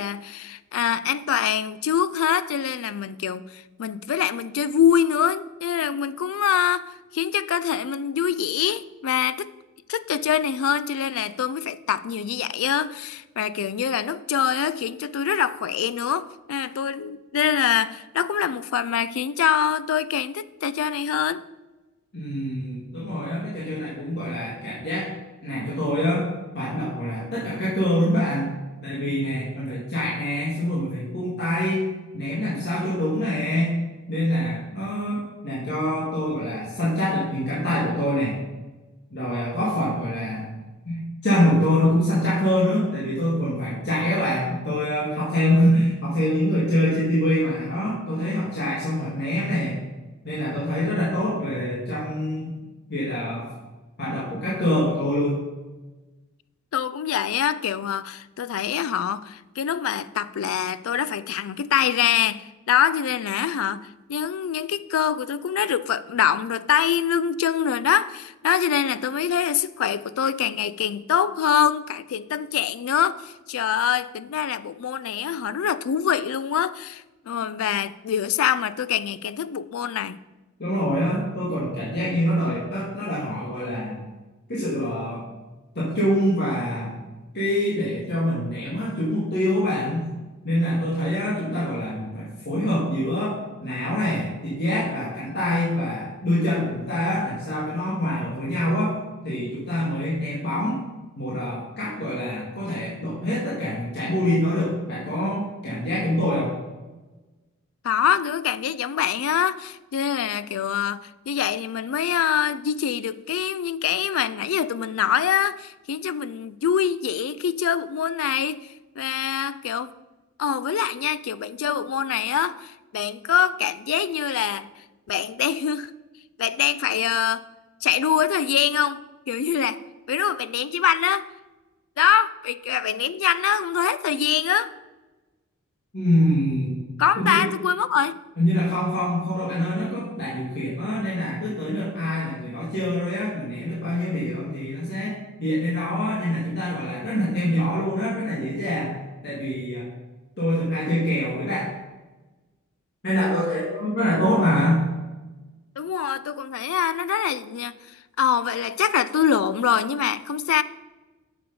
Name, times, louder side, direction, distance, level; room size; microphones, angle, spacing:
voice 1, 0.0-9.5 9.9-21.4 56.7-80.2 107.8-118.6 119.0-119.9 120.4-124.7 125.1-125.9 126.4-127.4 127.8-129.0 129.3-129.8 130.1-131.3 132.0-134.7 137.0-138.1 155.8-157.8 158.2-160.6, left 9 dB, 80° left, 0.4 m, -24 dB
voice 2, 22.1-25.1 25.4-26.3 26.5-28.5 28.8-31.9 32.1-33.7 34.1-38.4 39.1-40.5 40.9-49.8 50.2-52.6 52.9-53.5 54.0-55.4 80.6-84.0 84.5-85.3 85.8-87.0 87.3-90.1 90.4-99.0 99.2-100.8 101.2-106.6 135.9-136.7 137.2-137.4 138.4-149.0 149.2-149.9 150.4-151.7 153.0-154.9, equal, 55° left, 2.0 m, -25 dB
6.8 x 6.7 x 5.4 m
head